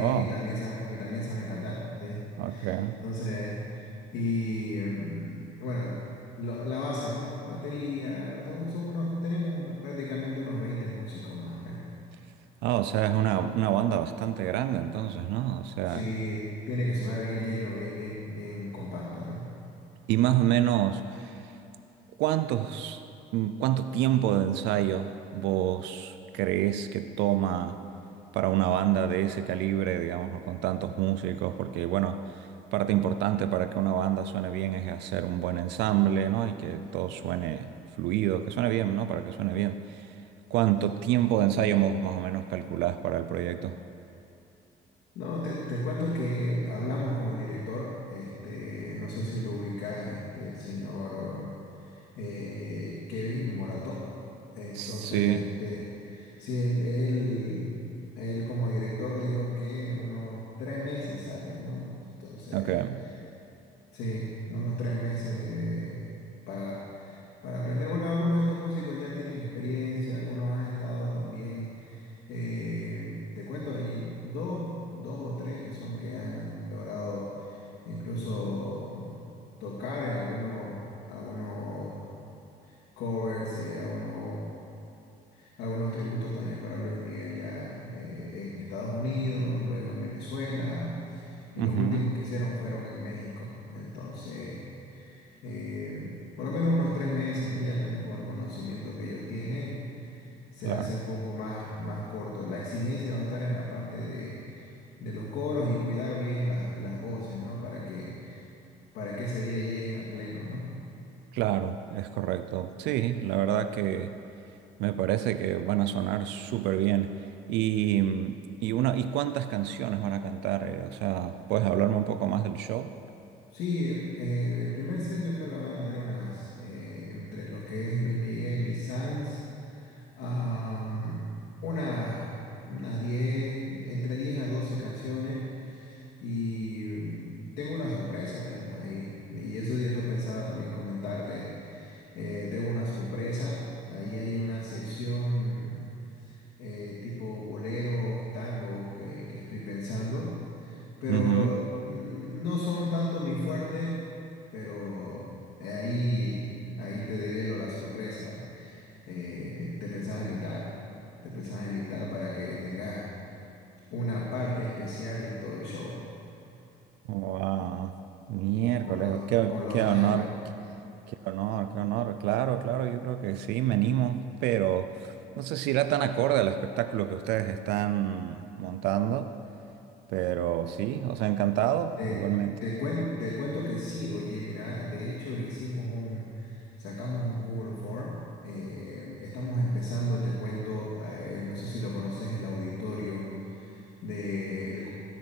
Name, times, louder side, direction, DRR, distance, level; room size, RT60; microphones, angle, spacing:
voice 1, 0.0-2.7 3.0-6.0 6.3-11.8 15.9-19.5 45.1-51.5 51.7-54.0 54.5-57.8 58.2-62.7 63.9-79.1 79.6-80.8 81.1-82.0 82.6-84.5 85.3-104.7 105.0-108.4 108.9-110.8 123.5-131.3 131.6-132.3 132.7-145.8 146.2-154.0 154.5-156.5 156.8-160.7 161.2-163.1 163.9-166.0 168.8-169.2 169.5-170.2 182.0-182.2 182.6-188.2 188.4-194.9, left 1 dB, 80° left, -6 dB, 2.5 m, -33 dB
voice 2, 2.4-3.0 12.6-16.1 20.1-21.4 22.2-23.0 23.3-27.8 28.3-32.4 32.7-37.7 38.0-40.1 40.5-43.8 54.7-55.5 62.5-63.0 91.6-92.1 100.6-100.9 111.3-114.1 114.8-117.2 117.5-122.9 151.1-151.5 167.1-167.9 168.3-170.3 171.1-179.3 180.1-182.6, right 12 dB, 90° right, 10 dB, 0.6 m, -27 dB
17.5 x 6.4 x 8.9 m, 2.9 s
cardioid pair, 110°, 17 cm